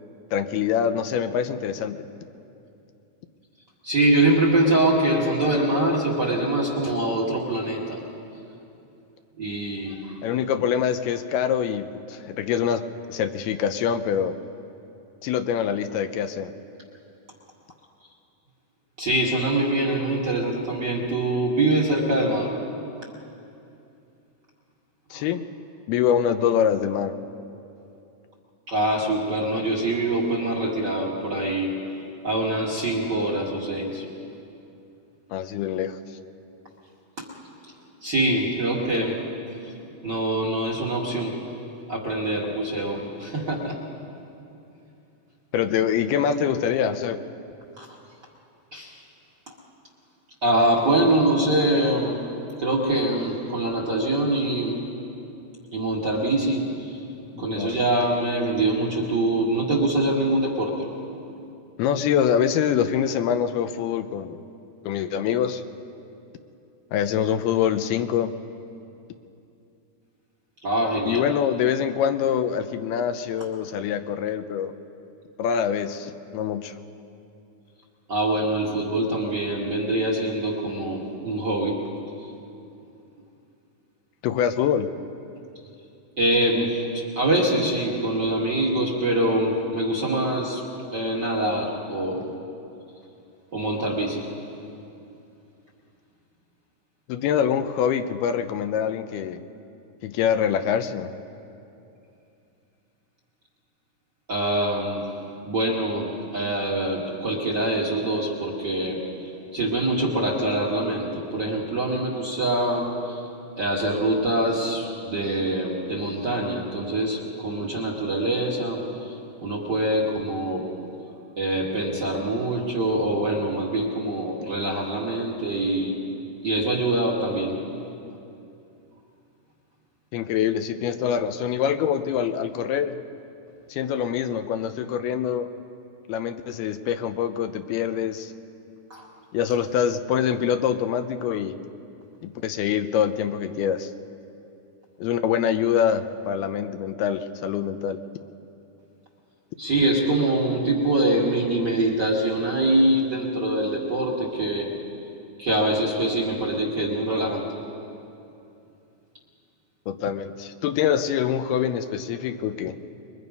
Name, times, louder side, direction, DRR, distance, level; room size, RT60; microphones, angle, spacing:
voice 1, 0.3-2.1 10.2-14.4 15.2-16.5 25.1-25.4 25.9-27.1 35.3-36.0 45.5-47.2 57.4-57.7 61.8-64.4 64.8-65.6 66.9-68.3 71.1-74.7 75.4-76.8 84.2-84.9 97.1-99.4 100.0-101.1 130.1-133.0 133.7-135.5 136.1-138.3 139.3-141.6 142.2-143.9 145.0-148.0 159.9-162.8, left 8 dB, 80° left, 8 dB, 2.6 m, -25 dB
voice 2, 3.8-8.0 9.4-10.0 19.0-22.5 25.1-25.2 28.7-31.7 32.2-34.0 37.2-37.3 38.0-39.2 40.0-41.3 41.9-43.8 47.8-47.9 48.7-49.0 50.4-52.2 52.6-54.8 55.7-56.9 57.4-60.9 70.6-71.3 78.1-81.8 86.2-90.6 90.9-92.3 93.5-94.2 104.3-105.0 105.4-109.0 109.5-113.2 113.6-118.8 119.1-119.2 119.4-120.7 121.4-126.0 126.4-127.5 138.9-139.1 149.6-154.7 155.4-157.4, right 1 dB, 35° right, -2 dB, 2.2 m, -24 dB
28.5 x 22.5 x 5.4 m, 2.7 s
omnidirectional pair, 4.6 m